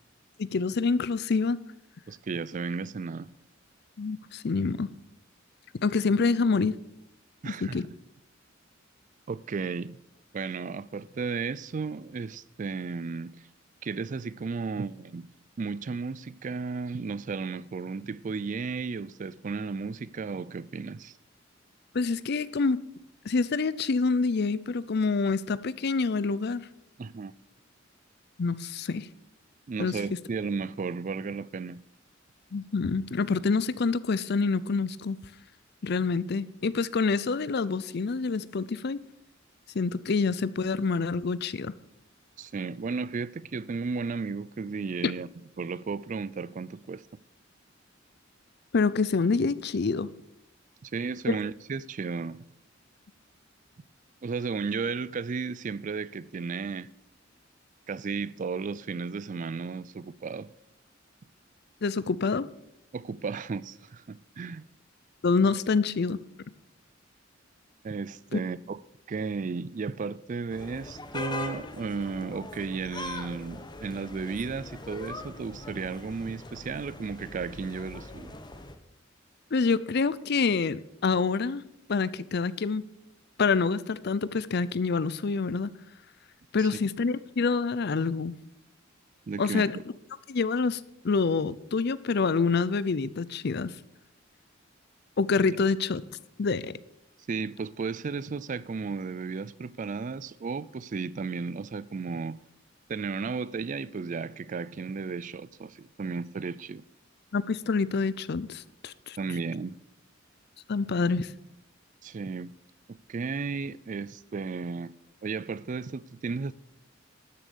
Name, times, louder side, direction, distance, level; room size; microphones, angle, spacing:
voice 1, 0.4-1.6 4.0-4.9 5.8-6.7 7.5-7.9 21.9-22.8 23.2-26.6 28.4-29.1 29.8-30.0 32.5-35.2 35.8-39.0 39.7-41.7 45.0-45.1 48.7-50.1 51.3-51.4 61.8-62.5 65.2-66.2 68.3-68.4 79.5-81.6 81.9-82.8 83.4-85.7 86.5-88.3 89.4-89.8 90.3-93.7 95.2-96.0 96.4-96.7 107.3-109.2 110.7-111.3, left 4 dB, 55° left, 0.5 m, -27 dB
voice 2, 2.1-3.3 7.4-7.8 9.3-10.0 10.3-13.5 13.8-15.3 15.6-21.1 27.0-27.3 29.7-31.8 42.4-45.3 45.6-47.0 50.8-52.4 54.2-56.9 57.9-60.5 62.9-64.6 67.8-68.8 69.1-78.4 86.6-86.7 89.3-89.7 97.3-102.4 102.9-106.8 109.2-109.7 112.0-112.5 112.9-114.9 115.2-116.5, right 4 dB, 40° right, 0.4 m, -34 dB
sound 1, 70.5-78.7, left 2 dB, 20° left, 1.1 m, -41 dB
12.5 x 7.2 x 6.8 m
head